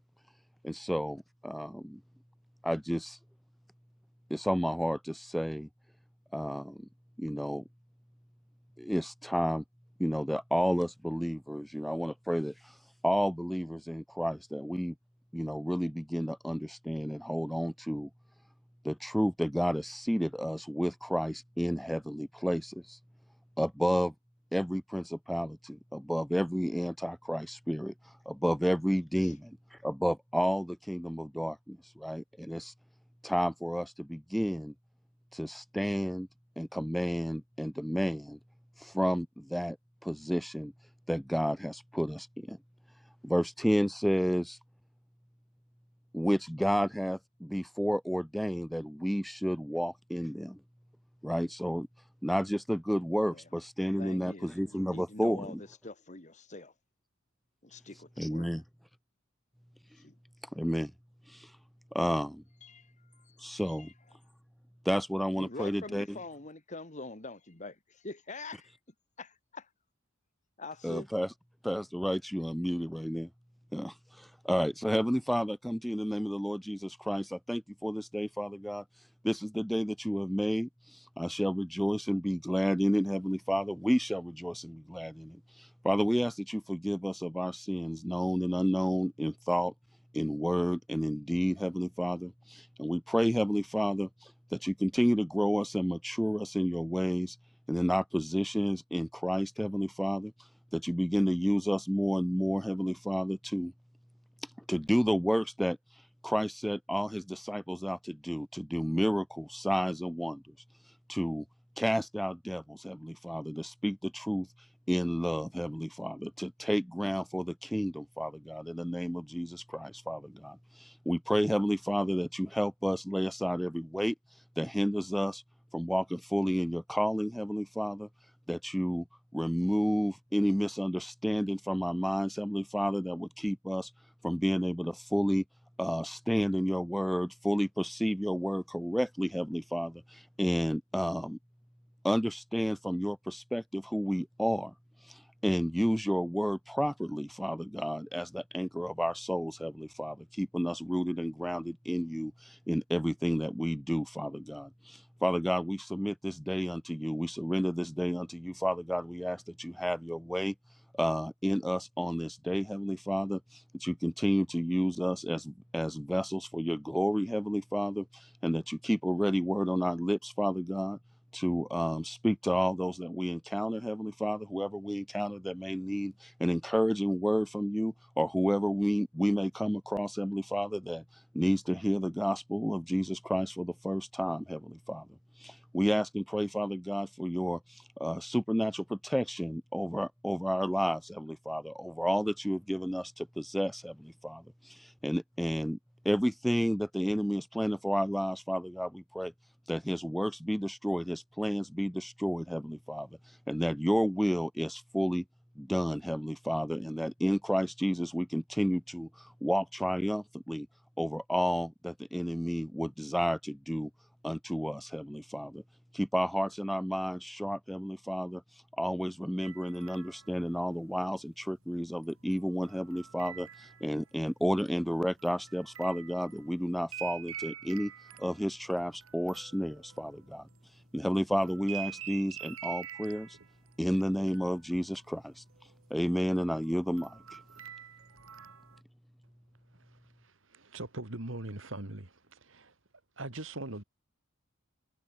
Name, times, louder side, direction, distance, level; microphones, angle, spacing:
voice 1, 0.6-2.0 2.6-3.2 4.3-5.7 6.3-6.8 7.2-7.6 8.8-9.6 10.0-14.9 15.3-18.1 18.8-23.0 23.6-24.1 24.5-32.7 33.2-34.7 35.3-36.3 36.6-38.4 38.8-39.8 40.0-40.7 41.1-42.6 43.2-44.6 46.1-50.6 51.2-51.9 52.2-55.6 58.2-58.6 60.5-60.9 61.3-61.6 61.9-62.4 63.4-63.9 64.8-66.2 70.8-71.3 71.6-73.3 73.7-89.7 90.1-97.4 97.7-103.7 104.4-110.4 110.8-111.4 111.8-125.4 125.7-129.0 129.3-133.9 134.2-135.4 135.8-141.4 142.0-144.7 145.0-171.0 171.3-185.1 185.4-195.8 196.0-199.3 199.7-205.2 205.6-210.7 211.0-213.9 214.2-215.6 215.9-227.9 228.2-233.4 233.8-237.4, equal, ahead, 0.6 m, -31 dB
voice 2, 54.0-56.7 57.6-58.5 60.0-60.1 62.6-63.9 65.4-68.7 69.2-69.7 70.6-71.1, left 3 dB, 35° left, 2.0 m, -45 dB
sound 1, 219.4-220.4 222.0-224.1 224.6-230.8 231.1-234.0 234.3-235.2 235.5-235.8 236.4-238.8, right 10 dB, 85° right, 1.6 m, -46 dB
voice 3, 239.7-242.7 243.2-243.8, right 2 dB, 65° right, 2.6 m, -42 dB
head